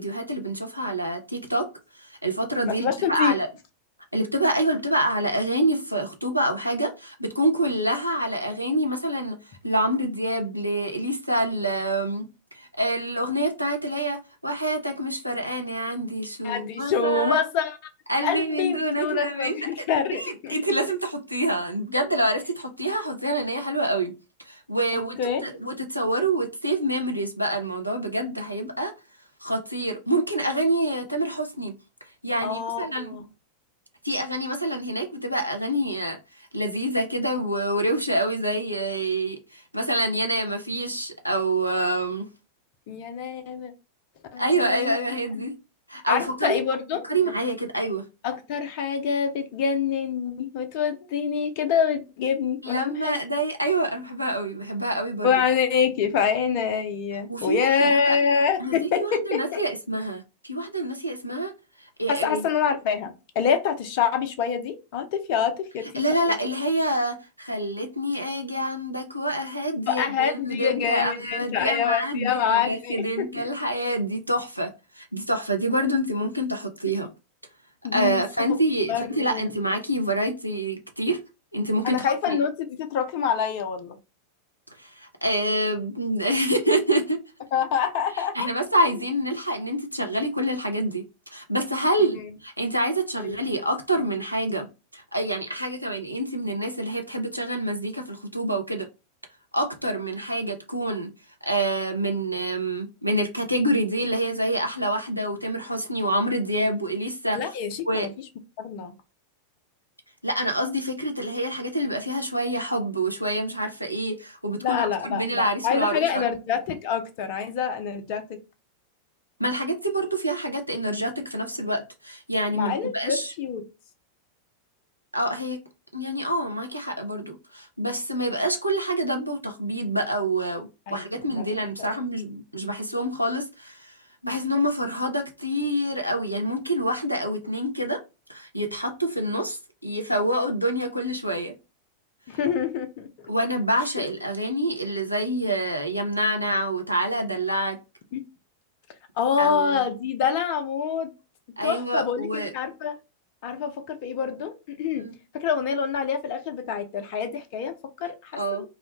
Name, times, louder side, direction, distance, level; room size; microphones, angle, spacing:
voice 1, 0.0-1.7 2.0-3.5 4.1-9.4 9.6-12.3 12.5-17.4 18.1-19.7 20.1-24.1 24.5-28.9 29.4-31.7 32.2-33.2 34.0-36.2 36.5-42.3 44.4-45.5 45.9-46.6 47.1-48.0 52.6-55.3 57.3-58.2 58.6-61.5 62.0-62.4 65.9-74.7 75.0-77.1 77.9-81.2 81.5-82.4 84.8-87.2 88.1-91.0 91.3-94.7 94.9-98.9 99.5-101.1 101.4-107.5 107.9-108.1 110.2-116.2 119.4-123.3 125.1-125.6 125.9-133.9 134.2-138.0 138.3-141.5 143.3-147.8 149.4-149.8 151.6-152.5 154.9-155.1 158.4-158.6, right 1 dB, 90° right, 0.5 m, -26 dB
voice 2, 2.7-3.4 16.4-17.8 18.2-20.5 24.9-25.4 32.4-33.2 42.9-43.7 44.3-45.0 45.4-45.5 46.1-47.0 48.2-53.2 55.2-59.4 62.1-65.9 66.3-66.4 69.9-73.5 77.8-78.2 78.8-79.4 81.8-84.0 87.5-88.5 93.2-93.3 107.3-108.1 108.6-108.9 114.6-118.4 122.6-123.6 130.9-131.0 131.3-131.4 131.8-131.9 142.3-143.1 144.0-144.1 148.1-148.2 149.2-151.1 151.6-153.0 153.4-155.1 155.3-158.7, left 7 dB, 50° left, 0.4 m, -26 dB
2.4 x 2.1 x 2.9 m
figure-of-eight pair, 90°, 0 cm